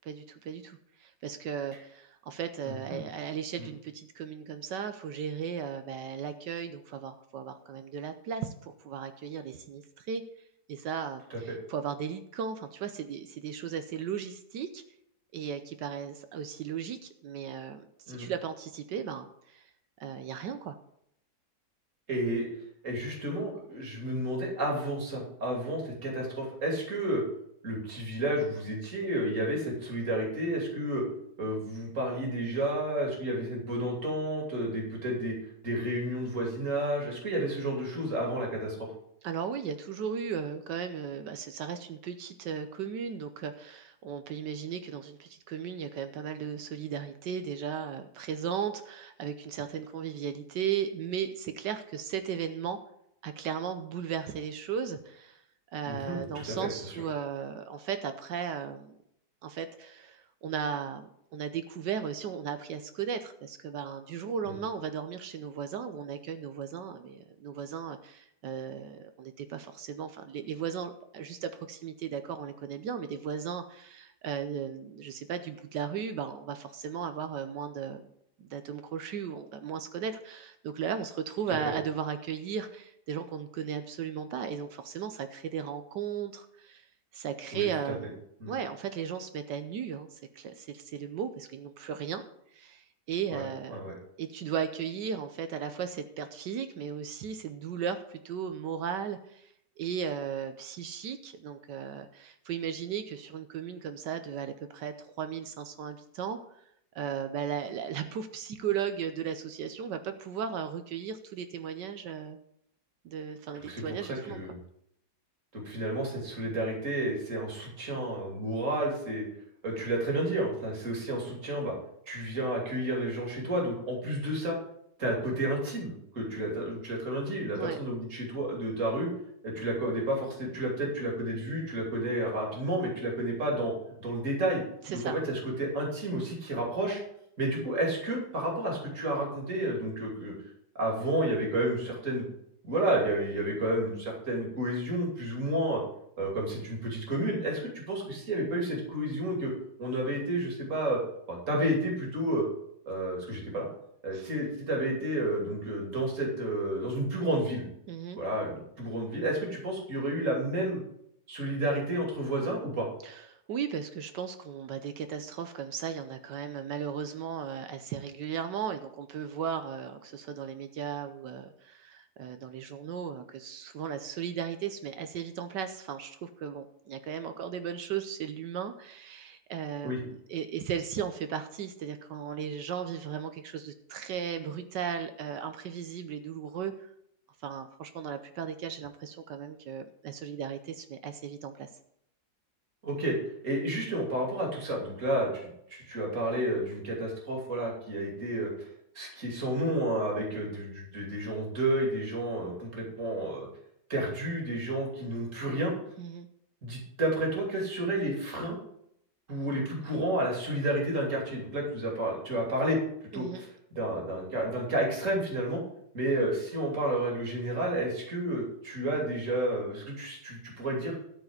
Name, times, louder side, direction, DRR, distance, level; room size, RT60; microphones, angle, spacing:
voice 1, 0.0-10.2 10.7-14.8 15.3-19.7 20.0-20.8 39.2-52.8 53.2-55.4 55.7-59.0 59.4-78.1 78.4-86.9 87.1-88.2 88.4-92.2 92.5-93.8 94.2-106.6 106.9-112.4 113.0-114.4 127.5-127.8 134.8-135.1 154.1-154.3 157.9-158.2 163.0-186.9 187.4-191.7 206.0-206.3 213.1-213.4, right 8 dB, 75° right, 9 dB, 1.4 m, -36 dB
voice 2, 2.6-3.0 3.6-3.7 11.3-11.4 18.1-18.3 22.1-22.5 22.8-27.2 27.6-31.0 31.4-35.3 35.6-38.9 55.9-56.7 64.4-64.6 87.5-87.7 88.4-88.5 93.3-93.4 93.7-93.9 113.6-114.0 114.3-114.6 115.5-119.2 119.6-121.7 122.1-124.6 125.0-129.1 129.4-133.7 134.0-134.6 134.9-137.0 137.4-140.3 140.7-142.2 142.6-145.8 146.2-149.5 149.8-151.0 151.3-152.4 152.9-153.7 154.0-157.6 158.1-160.8 161.3-162.9 179.8-180.0 192.8-193.1 193.4-198.7 198.9-203.5 203.9-205.7 206.6-208.6 209.3-212.8 213.1-215.6 215.9-221.0, right 1 dB, 45° right, -1 dB, 3.1 m, -31 dB
13.0 x 4.8 x 7.9 m, 0.74 s
omnidirectional pair, 1.9 m